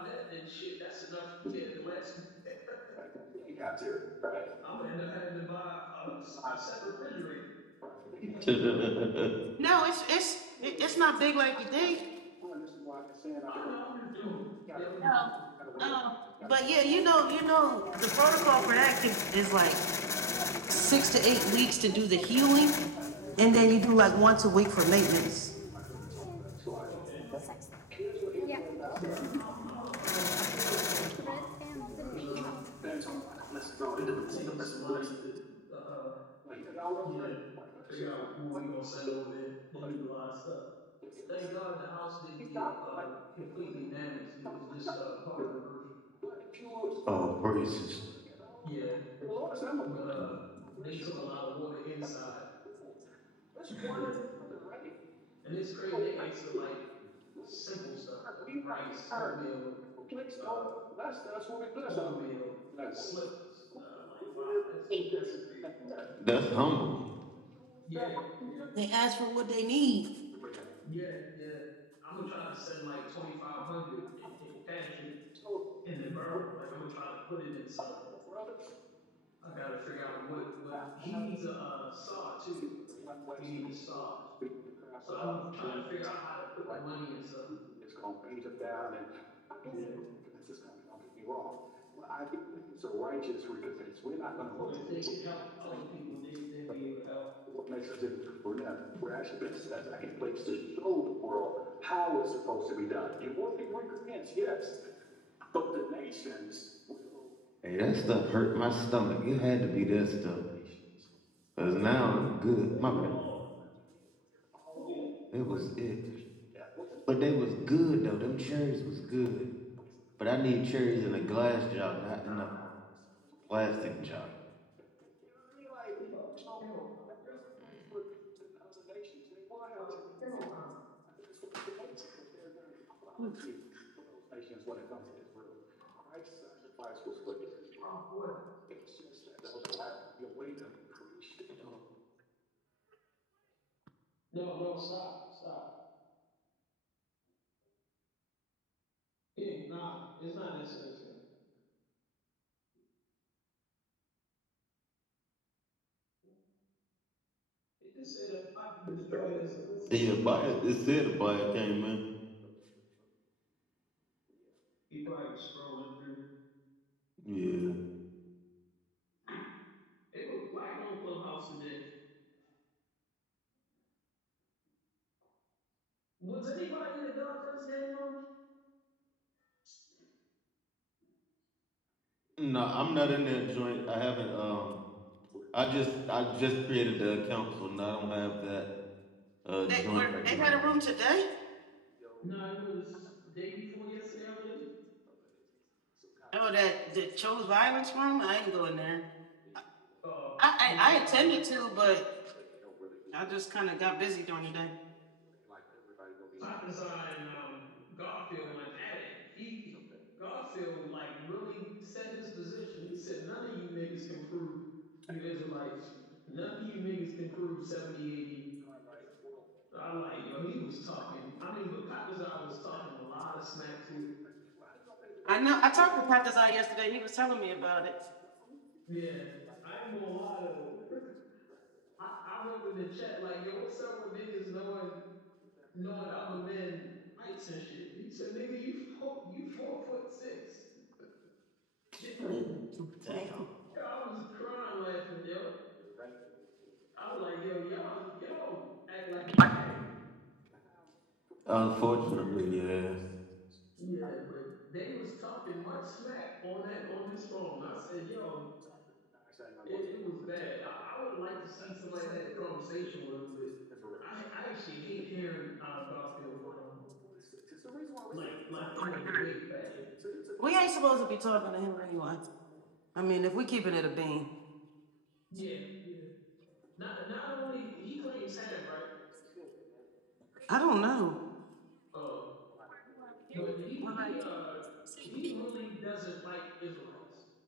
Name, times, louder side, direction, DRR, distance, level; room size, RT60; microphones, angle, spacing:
voice 1, 0.0-2.1 2.4-2.7 4.6-7.5 8.3-8.8 13.5-14.4 14.7-15.3 15.7-16.1 26.9-27.2 29.0-30.3 30.6-31.5 32.1-32.6 34.0-35.4 35.7-36.2 37.0-37.4 37.9-40.6 41.3-45.9 48.6-49.0 49.9-52.4 53.9-54.2 55.4-56.8 57.4-60.1 60.3-60.7 61.9-62.5 62.9-64.8 65.1-65.6 67.9-68.7 70.8-71.6 72.0-75.1 75.8-77.9 79.4-82.7 83.4-84.2 85.0-87.5 89.6-90.0 94.6-97.3 111.8-112.2 112.7-113.4 114.7-115.1 122.3-122.7 125.9-127.4 129.8-130.7 135.8-135.9 137.8-138.4 144.3-145.1 145.4-145.6 149.4-151.1 157.8-160.0 164.9-166.2 169.2-169.5 170.1-171.8 176.2-178.1 179.6-179.7 184.3-184.5 190.2-190.6 192.2-194.7 197.4-197.5 200.0-200.4 200.7-201.3 206.4-209.8 210.2-214.6 215.1-216.0 216.3-218.4 219.7-224.0 225.6-225.9 228.9-229.3 229.6-231.4 232.0-235.0 235.7-240.6 242.0-242.2 243.7-245.5 246.9-249.8 252.1-252.4 253.8-258.5 259.7-263.5 264.0-266.8 268.1-269.7 275.3-276.1 276.8-278.8 281.9-282.2 283.3-284.6 285.0-287.2, left 1 dB, 75° left, -6 dB, 4.1 m, -42 dB
voice 2, 3.3-4.5 6.4-6.6 7.8-9.3 10.6-10.9 11.8-12.0 12.4-13.5 14.2-14.3 14.7-14.9 15.6-15.9 16.4-16.5 20.3-21.1 23.0-23.7 25.7-26.9 27.9-29.2 30.5-30.8 31.9-32.1 32.8-34.2 36.5-37.3 37.8-37.9 39.8-39.9 41.2-41.3 42.5-43.0 43.4-43.8 44.4-44.6 44.9-45.0 46.2-48.7 49.2-49.9 50.2-50.3 52.8-52.9 53.5-54.1 54.5-54.9 55.9-56.1 56.5-56.6 57.4-57.5 58.2-58.8 59.1-59.3 60.1-60.6 61.0-62.1 62.7-63.2 63.7-64.6 64.9-67.0 67.6-68.1 68.4-68.7 70.3-70.7 75.4-75.6 76.3-76.4 78.3-78.7 80.7-80.9 81.1-81.3 83.0-83.4 84.4-84.5 84.8-85.3 85.6-85.8 86.7-86.8 87.8-89.2 89.5-89.9 90.5-91.5 92.0-94.7 95.0-95.1 97.5-101.5 101.8-104.7 105.5-107.3 107.6-110.8 111.6-113.1 114.7-115.0 115.3-116.0 116.5-119.5 120.2-122.5 123.5-124.3 125.3-126.0 126.5-126.6 127.3-128.0 128.8-129.1 129.4-130.0 131.2-131.3 131.7-132.5 133.0-133.6 134.1-135.5 136.1-136.2 136.8-137.6 139.0-141.8 159.1-159.3 159.9-162.0 167.2-167.8 182.4-184.8 185.3-188.6 189.4-190.5 192.0-192.2 196.2-196.3 199.5-199.6 202.6-203.2 203.7-203.8 205.5-206.4 218.9-219.4 224.6-225.1 228.5-228.6 241.9-242.4 243.0-243.5 246.0-246.2 251.5-253.0 254.0-254.1 259.4-259.8 260.4-260.5 262.4-262.5 263.8-264.0 266.4-266.6 267.3-268.7 269.1-269.2 270.0-270.6 272.0-272.2 272.5-272.6 279.4-279.8 282.6-283.1 283.4-283.5, equal, 5° right, 0 dB, 2.0 m, -36 dB
voice 3, 9.6-12.0 15.0-15.3 15.8-16.1 16.4-19.8 20.7-22.8 23.4-25.5 33.4-33.7 68.8-70.1 131.5-131.7 133.2-133.4 139.7-139.8 189.7-191.3 196.3-199.0 200.4-202.0 203.1-204.7 225.3-227.9 242.8-243.2 249.4-249.5 268.8-269.2 270.4-272.2 273.0-274.3 280.5-281.1 282.7-283.1 283.8-284.1 285.3-285.4, right 5 dB, 80° right, 10 dB, 0.6 m, -28 dB
sound 1, 16.5-34.4, left 4 dB, 15° left, 0.3 m, -37 dB
25.5 x 12.0 x 3.8 m, 1.4 s
head